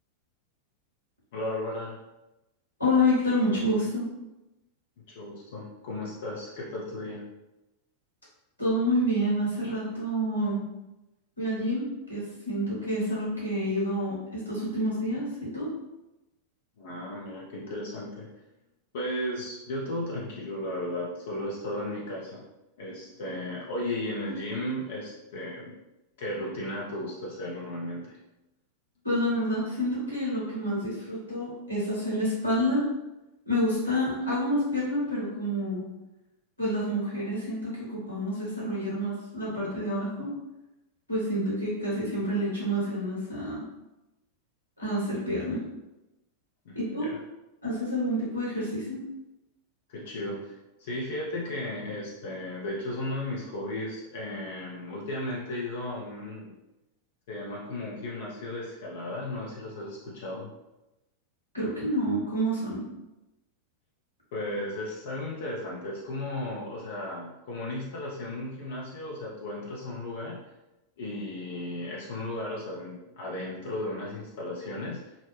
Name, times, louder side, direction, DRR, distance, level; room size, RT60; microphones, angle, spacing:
voice 1, 1.3-2.0 5.0-7.2 16.8-18.3 18.9-22.4 22.8-25.8 26.2-28.2 46.6-47.2 49.9-56.5 57.3-60.5 64.3-70.5 71.0-75.1, left 1 dB, 55° left, -4 dB, 0.6 m, -35 dB
voice 2, 2.8-4.1 8.6-10.7 11.4-15.7 29.0-32.9 33.4-35.8 36.6-40.3 41.1-43.6 44.8-45.6 46.7-47.1 47.6-49.0 61.5-62.9, equal, 80° left, -7 dB, 1.4 m, -28 dB
2.6 x 2.0 x 3.2 m, 0.97 s
figure-of-eight pair, 90°, 0 cm